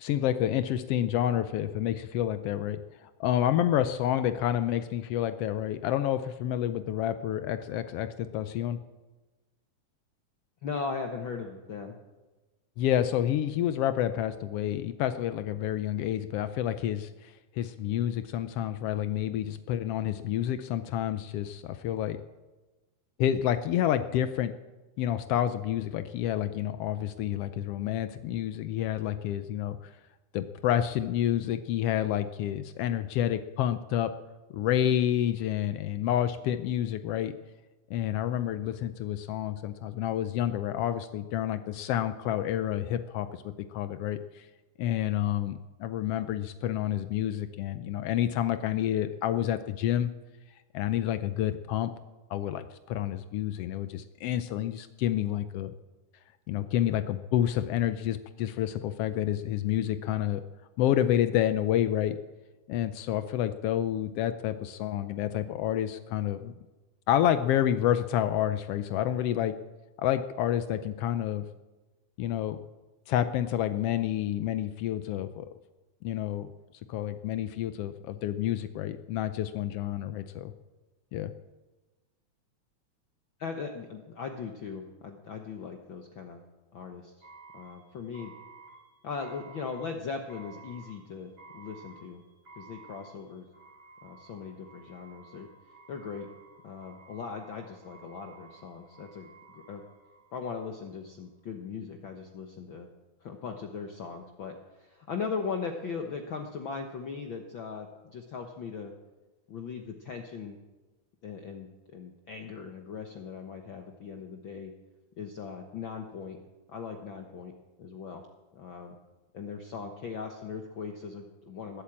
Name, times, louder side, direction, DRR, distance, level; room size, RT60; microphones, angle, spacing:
voice 1, 0.0-8.8 12.8-22.2 23.2-24.5 25.0-29.8 30.3-34.1 34.5-37.3 37.9-44.4 44.8-50.1 50.7-51.9 52.3-55.7 56.5-60.4 60.8-62.2 62.7-66.5 67.1-69.5 70.0-71.4 72.2-72.6 73.1-75.4 76.0-76.5 76.9-80.5 81.1-81.3, left 11 dB, 85° left, 11 dB, 1.3 m, -29 dB
voice 2, 10.6-11.9 83.4-86.4 86.7-87.1 87.5-88.3 89.0-92.2 92.6-93.5 94.0-95.5 95.9-96.3 96.6-99.3 99.5-99.8 100.3-102.9 103.2-108.9 109.5-110.6 111.2-114.7 115.2-116.4 116.7-117.5 117.8-118.2 118.5-119.0 119.3-121.8, left 5 dB, 60° left, 4 dB, 1.3 m, -39 dB
sound 1, 87.2-100.8, right 4 dB, 55° right, 5.1 m, -53 dB
19.5 x 8.3 x 8.6 m, 1.2 s
omnidirectional pair, 3.4 m